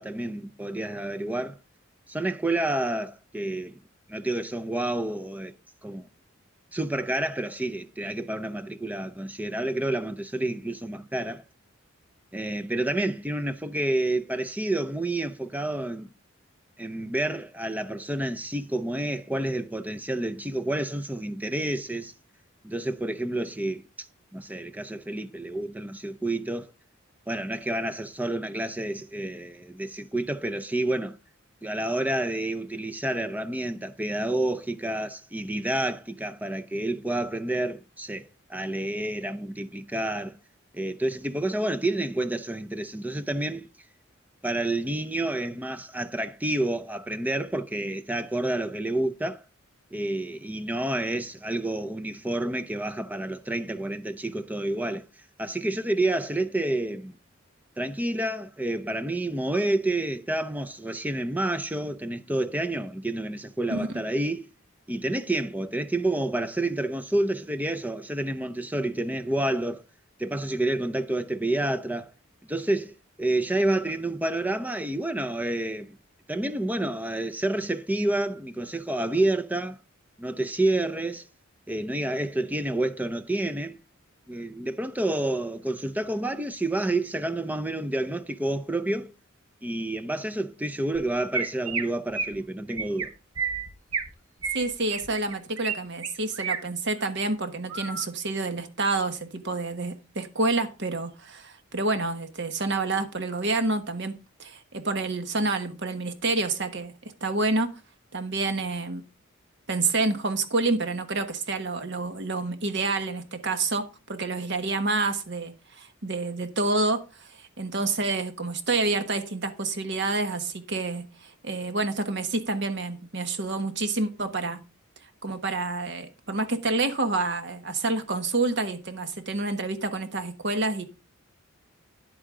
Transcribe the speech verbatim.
también podrías averiguar. Son escuelas que no digo que son guau o eh, como súper caras, pero sí, te, te da que pagar una matrícula considerable. Creo que la Montessori es incluso más cara. Eh, pero también tiene un enfoque parecido, muy enfocado en, en ver a la persona en sí cómo es, cuál es el potencial del chico, cuáles son sus intereses. Entonces, por ejemplo, si, no sé, en el caso de Felipe le gustan los circuitos, bueno, no es que van a hacer solo una clase de, eh, de circuitos, pero sí, bueno, a la hora de utilizar herramientas pedagógicas y didácticas para que él pueda aprender, no sé, a leer, a multiplicar, eh, todo ese tipo de cosas, bueno, tienen en cuenta esos intereses. Entonces también para el niño es más atractivo aprender porque está acorde a lo que le gusta, eh, y no es algo uniforme que baja para los treinta, cuarenta chicos todos iguales. Así que yo te diría, Celeste, tranquila, eh, para mí, movete, estamos recién en mayo, tenés todo este año, entiendo que en esa escuela va a estar ahí, y tenés tiempo, tenés tiempo como para hacer interconsulta. Yo te diría eso, ya tenés Montessori, tenés Waldorf, te paso si querés el contacto de este pediatra. Entonces, eh, ya ibas teniendo un panorama y bueno, eh, también, bueno, eh, ser receptiva, mi consejo, abierta, no te cierres, eh, no digas esto tiene o esto no tiene. Eh, de pronto consultá con varios y vas a ir sacando más o menos un diagnóstico vos propio y en base a eso estoy seguro que va a aparecer algún lugar para Felipe, no tengo duda. Sí, sí, eso de la matrícula que me decís, se lo pensé también porque no tienen subsidio del Estado, ese tipo de, de, de escuelas, pero, pero bueno, este, son avaladas por el gobierno, también eh, por el, son aval, por el ministerio, o sea que está bueno. También eh, pensé en homeschooling, pero no creo que sea lo, lo, lo ideal en este caso, porque lo aislaría más de, de, de todo. Entonces, como estoy abierta a distintas posibilidades, así que Eh, bueno, esto que me decís también me, me ayudó muchísimo para, como para, eh, por más que esté lejos, a, a hacer las consultas y tenga, tener una entrevista con estas escuelas y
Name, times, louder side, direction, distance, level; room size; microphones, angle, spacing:
voice 1, 0.0-1.6 2.1-3.8 4.1-5.5 5.8-6.1 6.7-11.4 12.3-16.1 16.8-22.1 22.6-24.1 24.3-26.7 27.3-31.2 31.6-40.4 40.7-43.7 44.4-49.4 49.9-55.1 55.4-57.2 57.8-64.5 64.9-69.8 70.2-72.1 72.5-76.0 76.3-79.8 80.2-81.3 81.7-83.8 84.3-89.1 89.6-93.1, right 1 dB, 10° right, 0.6 m, -29 dB
Chirp tweet, 90.9-91.0 91.3-91.8 92.1-92.4 92.7-93.1 93.4-94.1 94.4-95.8 96.0-96.6 97.0-97.3 97.7-98.1, right 5 dB, 80° right, 1.6 m, -31 dB
voice 2, 94.5-106.9 107.2-107.7 108.1-109.0 109.7-124.6 125.2-130.8, right 3 dB, 55° right, 1.3 m, -28 dB
10.5 x 8.4 x 3.8 m
head